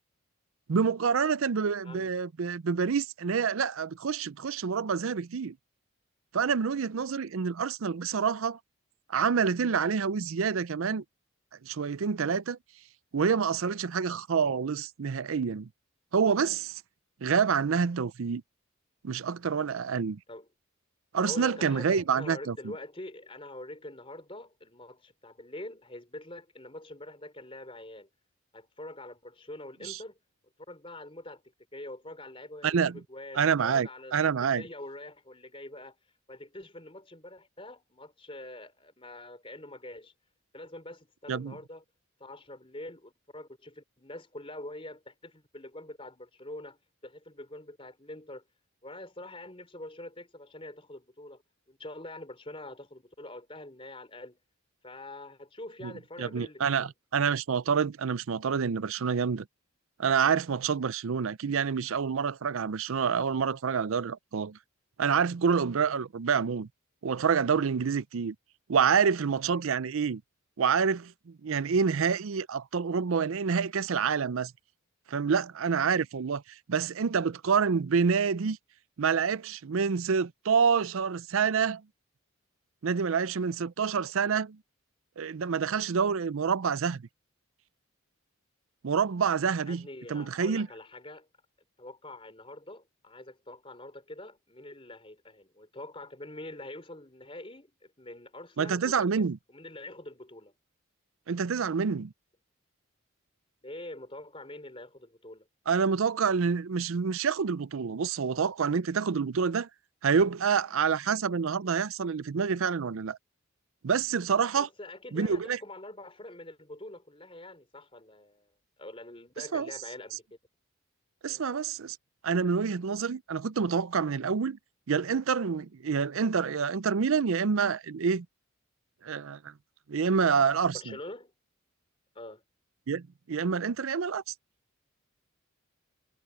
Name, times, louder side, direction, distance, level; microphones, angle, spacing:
voice 1, 0.7-5.6 6.3-8.6 9.1-11.0 11.6-12.6 13.1-15.7 16.1-16.8 17.2-18.4 19.0-20.2 21.1-22.6 29.8-30.0 32.6-33.0 33.4-34.6 41.3-41.6 55.8-55.9 56.2-59.5 60.0-64.6 65.0-66.7 67.0-68.4 68.7-70.2 70.6-74.5 75.1-76.4 76.7-78.6 79.0-81.8 82.8-84.6 85.2-87.1 88.8-90.7 98.6-99.4 101.3-102.1 105.7-109.7 110.0-113.2 113.8-114.7 115.1-115.6 119.5-119.7 121.2-122.0 122.2-124.6 124.9-128.3 129.0-129.5 129.9-130.9 132.9-134.2, right 6 dB, 65° right, 0.5 m, -27 dB
voice 2, 1.8-2.3 20.3-20.5 21.2-28.1 28.5-30.2 30.7-31.4 31.7-36.0 36.3-40.1 40.5-41.8 42.2-48.4 48.8-51.4 51.7-54.4 54.8-56.9 89.7-91.3 91.8-100.5 103.6-105.5 114.6-118.5 118.8-120.3 121.3-121.4 130.7-131.3 132.1-132.4, left 1 dB, 25° left, 4.2 m, -45 dB
head